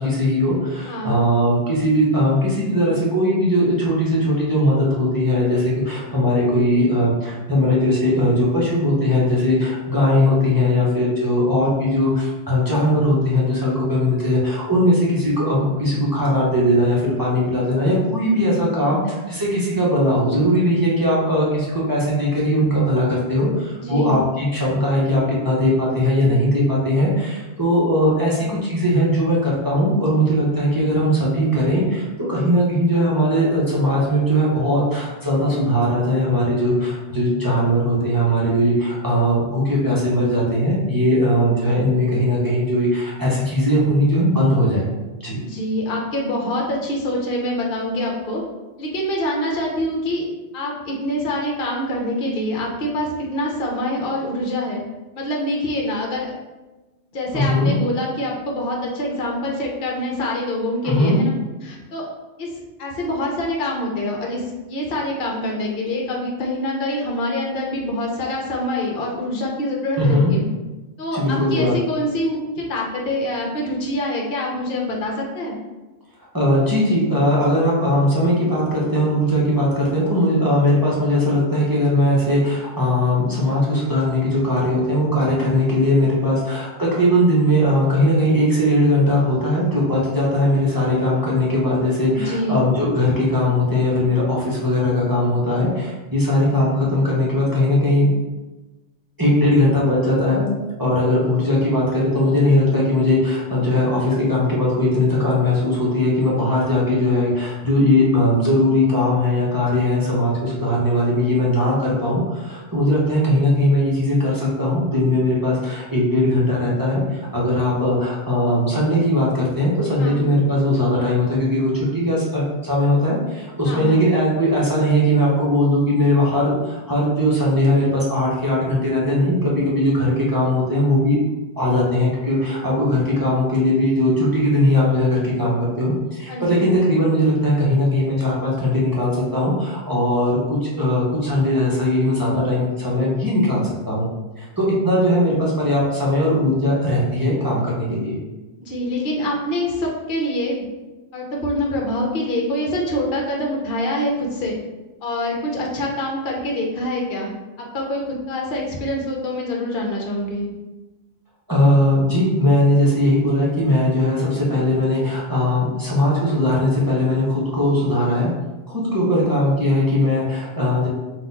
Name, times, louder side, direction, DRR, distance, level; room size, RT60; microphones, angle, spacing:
voice 1, 0.0-44.9 45.2-45.4 57.3-57.7 60.8-61.2 70.0-70.3 71.1-71.7 76.3-98.1 99.2-100.4 100.8-131.2 131.6-144.1 144.4-148.2 161.5-168.3 168.7-170.9, left 1 dB, 20° right, -6 dB, 0.8 m, -19 dB
voice 2, 23.8-24.1 45.4-48.4 48.8-50.2 50.5-54.8 55.1-56.3 57.1-61.3 61.6-62.1 62.4-62.5 62.8-70.5 71.0-75.6 92.1-92.6 120.0-120.2 123.7-124.0 136.3-136.7 148.6-150.7 151.1-154.6 155.0-157.3 157.6-160.5, left 1 dB, 55° left, -1 dB, 0.9 m, -25 dB
4.0 x 2.5 x 4.0 m, 1.1 s
omnidirectional pair, 1.2 m